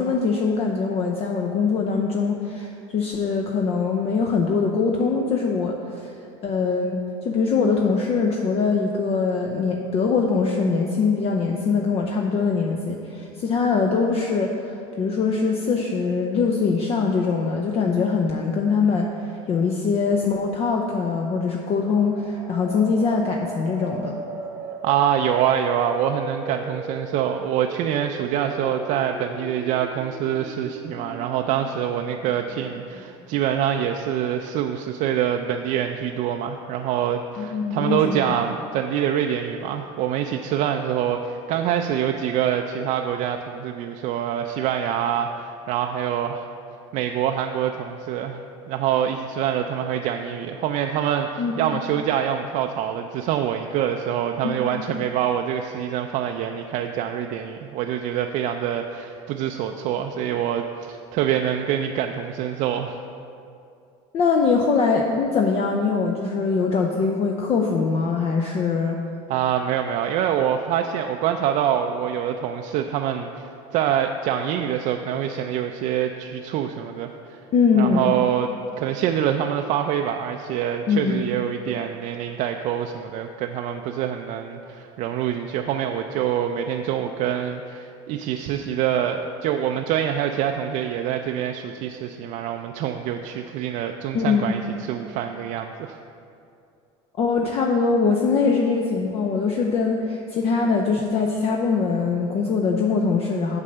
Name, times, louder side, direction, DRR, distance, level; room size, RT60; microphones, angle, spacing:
voice 1, 0.0-6.1 6.4-24.2 37.4-38.3 51.4-51.5 54.4-54.9 64.1-69.0 77.5-78.2 80.9-81.3 94.1-94.5 97.2-103.6, left 4 dB, 40° left, 1 dB, 0.6 m, -22 dB
sound 1, 21.7-33.4, right 2 dB, 20° right, 1.1 m, -37 dB
voice 2, 24.8-46.5 46.9-48.4 48.7-63.0 69.3-77.4 77.8-96.0, right 9 dB, 55° right, 4 dB, 0.4 m, -25 dB
7.2 x 4.0 x 6.7 m, 2.5 s
supercardioid pair, 100°, 15 cm